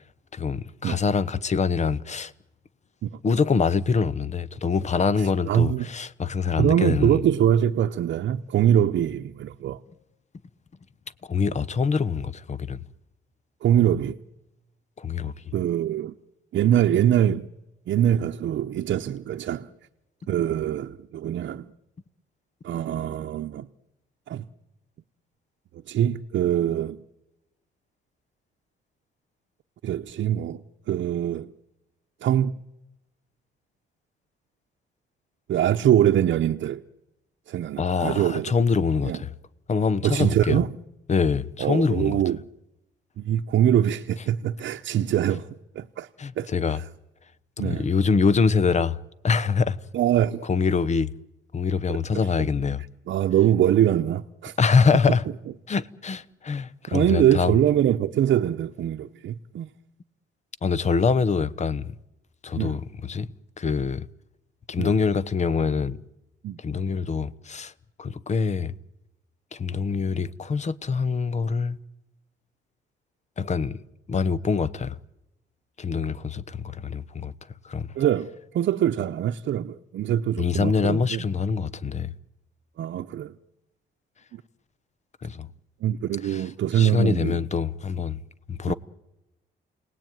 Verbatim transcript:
지금 음. 가사랑 가치관이랑 무조건 맞을 필요는 없는데 또 너무 반하는 거는 또 아, 막상 잘 안 듣게 그러면 되는. 그것도 좋아하실 것 같은데. 공일오비 뭐 이런 거. 공일 아 처음 들어보는 것 같아요 거기는. 공일오비. 공일오비. 그 옛날 옛날 옛날 가수 있지 않습니까? 자, 그 누구냐? 어 뭐지? 그 그렇지 뭐그 성, 그 아주 오래된 연인들 생각나. 아주 아 오래된. 처음 들어보는 것 예. 같아요. 한번 한번 어 찾아볼게요. 진짜요? 네 처음 들어보는 것 같아요. 오, 이 공일오비 진짜요? 제가 또 네. 요즘 요즘 세대라 아, 공일오비 공일오비 한번 찾아봐야겠네요. 아 너무 멀리 갔나? 그럼 그냥 아닌데 다음. 전라면은 같은 세대인데 공일오비. 아 근데 전람회도 약간 네. 저도 뭐지 그 네. 김동률 같은 경우에는 김동률도 그래도 꽤 김동률이 콘서트 한 거를 약간 많이 못 본 것 같아요. 김동률 콘서트 한 거를 많이 못 본 것 같아요. 그럼 맞아요. 콘서트를 잘 안 하시더라고요. 음색도 좋고 이, 막 삼 년에 한 번씩 그런데. 정도 하는 것 같은데 아, 그래요. 그래서 음, 그리고 또 시간이 생각나는 게, 되면 또 한번 보러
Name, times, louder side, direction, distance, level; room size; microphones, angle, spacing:
voice 1, 0.3-2.3 3.2-7.2 11.2-12.8 15.0-15.3 37.8-39.3 39.7-40.6 41.1-42.2 46.2-46.8 47.6-49.0 49.2-49.8 50.5-51.1 51.5-52.8 54.6-55.2 55.7-57.5 60.6-61.9 62.4-63.3 63.6-64.1 64.7-66.0 66.6-67.7 68.0-68.7 69.5-71.8 73.4-73.8 74.1-75.0 75.8-77.3 77.6-77.9 80.4-82.1 85.2-85.5 86.2-86.4 86.7-88.2 88.5-88.7, left 5 dB, 35° left, 1.0 m, -24 dB
voice 2, 5.2-5.9 6.6-9.8 13.6-14.2 15.5-16.1 16.5-17.5 17.9-19.7 20.3-21.7 22.6-23.7 24.3-24.5 25.9-27.0 29.8-31.5 32.2-32.5 35.5-36.8 37.5-38.5 39.0-39.2 40.0-40.8 41.6-42.4 43.2-46.1 46.4-46.9 47.6-47.9 49.9-50.5 51.9-52.0 53.1-54.5 56.9-59.7 62.5-62.8 64.8-64.9 66.4-66.6 78.0-81.2 82.8-83.3 84.3-84.4 85.8-87.4 88.7-88.8, right 10 dB, 65° right, 0.9 m, -23 dB
30.0 x 19.0 x 9.2 m
cardioid pair, 90°, 20 cm